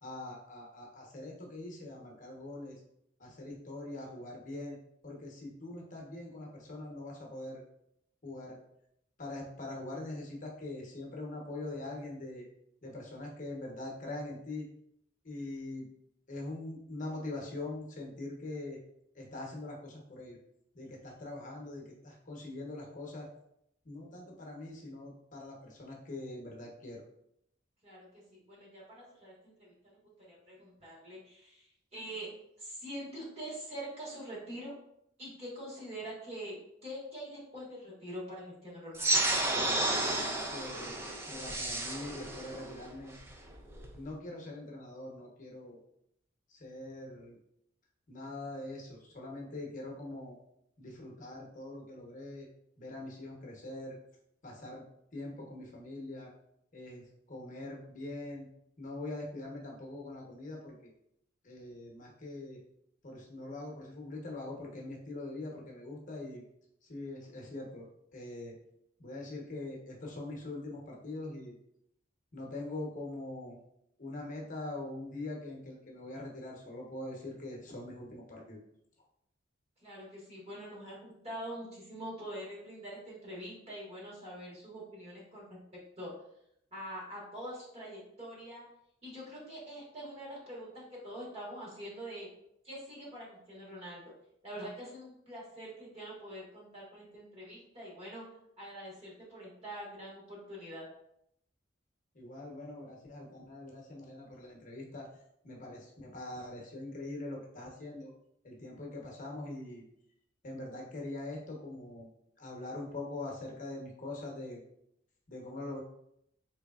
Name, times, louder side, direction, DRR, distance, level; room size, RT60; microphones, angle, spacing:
voice 1, 0.0-2.8 3.2-4.8 5.0-7.6 8.2-8.6 9.2-12.5 12.8-14.7 15.2-15.9 16.3-18.8 19.1-20.4 20.7-23.3 23.8-27.0 40.5-43.2 43.9-45.8 46.6-47.4 48.1-50.4 50.8-52.5 52.8-54.0 54.4-54.8 55.1-56.3 56.7-58.5 58.8-60.7 61.4-62.6 63.0-66.4 66.9-68.5 69.0-71.6 72.3-73.6 74.0-78.6 102.1-105.1 105.4-108.1 108.4-109.8 110.4-112.1 112.4-114.6 115.3-115.8, left 2 dB, 40° left, -1 dB, 0.8 m, -43 dB
voice 2, 27.8-34.7 35.2-36.6 36.8-39.1 79.8-85.6 86.0-86.1 86.7-88.6 89.0-92.3 92.6-94.0 94.4-98.2 98.6-100.8, equal, 30° right, -5 dB, 1.4 m, -44 dB
sound 1, 39.0-44.0, right 2 dB, 15° right, 0.4 m, -32 dB
4.0 x 3.2 x 2.3 m, 0.76 s
head